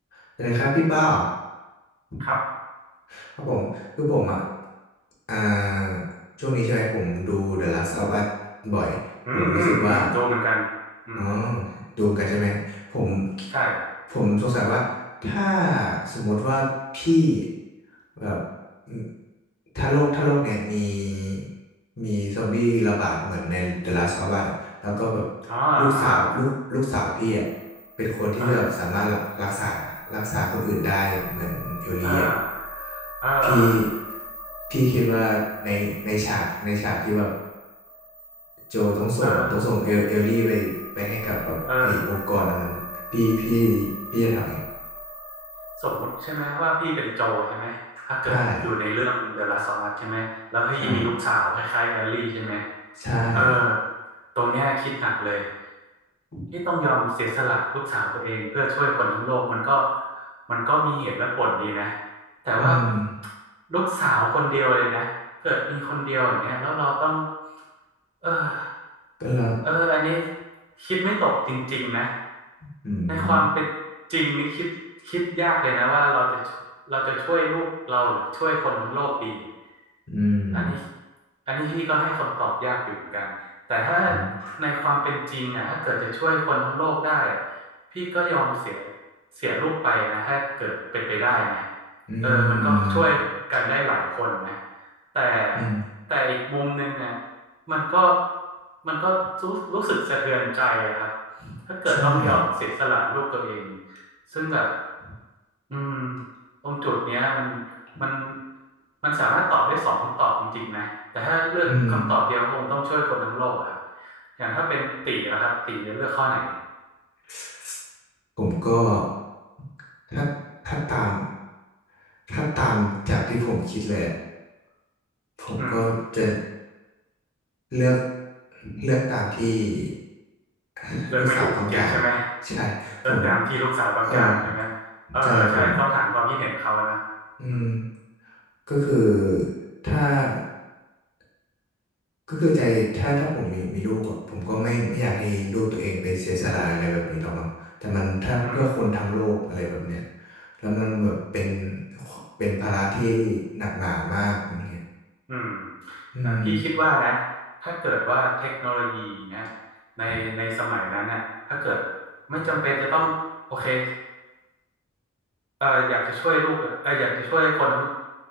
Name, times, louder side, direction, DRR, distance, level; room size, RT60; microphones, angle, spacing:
voice 1, 0.1-1.2 3.1-4.4 5.3-6.0 6.4-8.3 8.6-9.0 9.3-10.1 11.2-11.7 12.0-13.5 14.1-14.9 15.2-17.4 18.2-18.4 18.9-19.0 19.7-21.5 22.0-25.3 25.8-27.5 28.0-32.3 32.8-33.0 33.4-33.8 34.7-37.3 38.7-40.7 41.0-42.8 43.1-44.6 48.2-48.6 50.8-51.1 53.0-53.5 56.3-56.4 62.6-63.0 69.2-69.5 72.8-73.4 80.1-80.7 84.1-84.3 92.1-93.0 95.5-95.8 101.9-102.4 111.7-112.1 117.3-117.8 118.4-119.1 120.1-120.3 120.6-121.3 122.3-124.1 125.4-126.4 127.7-128.0 128.7-129.9 130.8-132.0 132.4-133.3 134.1-134.4 135.2-135.8 137.4-137.8 138.7-139.5 139.8-140.4 142.3-154.8 156.1-156.6, equal, 50° left, -4 dB, 0.8 m, -24 dB
voice 2, 9.3-10.7 11.1-11.2 13.5-13.8 25.5-26.4 28.4-28.7 32.0-32.5 33.2-33.7 39.2-39.5 41.7-42.0 45.8-48.4 48.6-52.6 53.3-53.8 54.4-55.5 56.5-61.9 62.4-62.8 63.7-65.1 65.4-67.2 68.2-68.7 69.6-70.2 70.8-72.1 73.1-73.7 74.1-74.7 75.0-76.6 76.9-79.4 80.5-80.8 81.5-83.3 83.7-87.4 87.9-88.9 89.4-91.6 92.2-93.2 93.5-94.6 95.1-95.6 96.1-97.2 97.7-98.2 98.8-101.1 101.7-104.0 104.3-104.7 105.7-106.2 106.6-108.4 109.0-110.9 111.1-116.5 125.6-125.8 131.1-132.2 133.0-134.7 135.1-137.0 137.5-137.7 148.4-148.6 155.3-157.2 157.6-159.5 160.0-161.8 162.3-163.1 163.5-163.9 165.6-167.8, right 1 dB, 30° right, -5 dB, 0.6 m, -24 dB
sound 1, 27.4-46.5, left 1 dB, 10° left, 0.5 m, -39 dB
2.8 x 2.7 x 2.8 m, 1.1 s
head